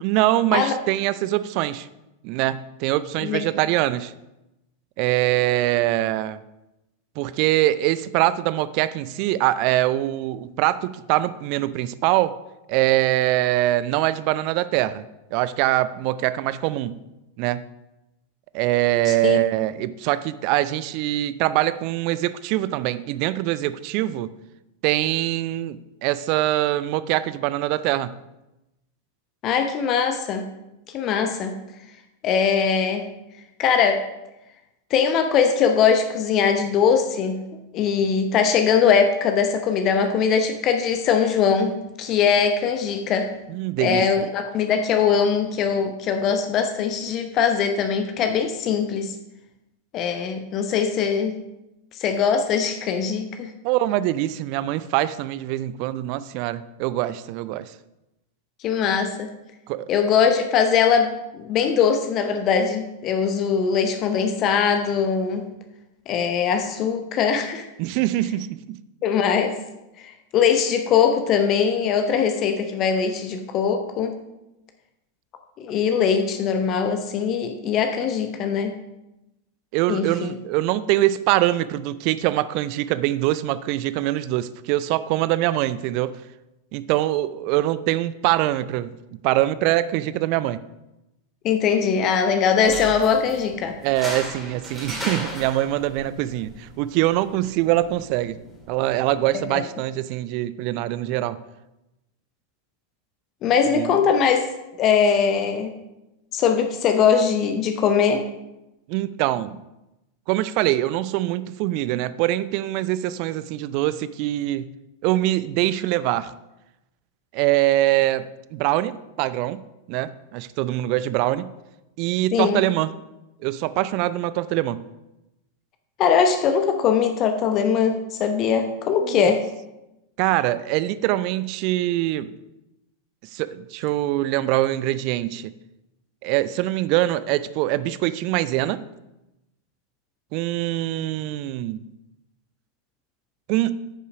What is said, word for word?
Não, mas Ela... tem essas opções, né? Tem opções vegetarianas. É... Porque esse prato da moqueca em si, é o, o prato que tá no menu principal, é... não é de banana da terra. Eu acho que é a moqueca mais comum, né? Sim. É... Só que a gente trabalha com um executivo também. E dentro do executivo tem essa moqueca de banana da terra. Ai, que massa, que massa. É... Cara, tem uma coisa que eu gosto de cozinhar de doce e tá chegando a época dessa comida. É uma comida típica de São João, que é canjica. Hum, delícia. É uma comida que eu amo, que eu, que eu gosto bastante de fazer também, porque é bem simples. É, não sei se você gosta de canjica. Pô, uma delícia. Minha mãe faz também de vez em quando. Nossa senhora, eu gosto, eu gosto. Que massa. Co- Eu gosto de fazer ela bem doce, na verdade. Eu uso leite condensado, é, açúcar, o que mais? Leite de coco também, é outra receita que vai leite de coco e leite normal, assim, e, e a canjica, né? Eu, eu, Enfim. eu não tenho esse parâmetro do que que é uma canjica bem doce e uma canjica menos doce, porque eu só como a da minha mãe, entendeu? Então eu não tenho um parâmetro. O parâmetro é a canjica da minha mãe. Entendi. Ah, legal, deve ser uma boa canjica. É, assim, assim. Minha mãe manda bem na cozinha. O que eu não consigo, ela consegue. Ela, ela gosta bastante, assim, de culinária no geral. Mas me conta mais é, sobre o que você gosta de, de comer. Então, como eu te falei, eu não sou muito formiga, né? Porém, tem umas exceções, assim, de doce que eu me deixo levar. É, brownie, padrão, né? Acho que todo mundo gosta de brownie. E torta Sim. alemã. Eu sou apaixonado numa torta alemã. Cara, eu acho que eu nunca comi torta alemã, sabia? Como que é? Cara, é literalmente. se- Deixa eu lembrar o ingrediente. É, se eu não me engano, é tipo, é biscoitinho maisena com, com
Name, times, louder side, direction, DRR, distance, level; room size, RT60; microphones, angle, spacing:
voice 1, 0.0-1.9 2.2-4.1 5.0-6.4 7.2-12.3 12.7-15.0 15.3-17.0 17.4-17.6 18.5-24.3 24.8-28.2 43.5-44.1 53.6-57.7 59.7-59.9 67.8-68.8 79.7-86.1 86.7-89.0 89.2-90.6 93.8-101.4 103.7-103.9 108.9-109.6 110.3-114.7 115.0-116.3 117.3-119.6 119.9-121.5 122.0-122.9 123.4-124.8 129.0-129.3 130.2-132.3 133.3-135.5 136.2-138.8 140.3-141.8 143.5-143.9, right 15 dB, 45° right, 16 dB, 0.5 m, -23 dB
voice 2, 19.0-19.4 29.4-30.5 30.9-31.5 32.2-33.1 33.6-34.0 34.9-37.4 37.7-41.7 42.0-43.3 43.8-49.1 49.9-51.3 52.0-53.5 58.6-59.3 59.9-65.4 66.1-67.6 69.0-69.5 70.3-74.2 75.6-78.7 79.9-80.3 91.4-93.8 99.5-99.6 103.4-104.5 104.8-105.7 106.3-108.2 122.3-122.6 126.0-129.4, left 6 dB, 35° left, 6 dB, 0.9 m, -21 dB
sound 1, 92.5-99.5, equal, 5° left, 2.5 m, -37 dB
9.3 x 7.0 x 5.0 m, 0.95 s
figure-of-eight pair, 90°, 0 cm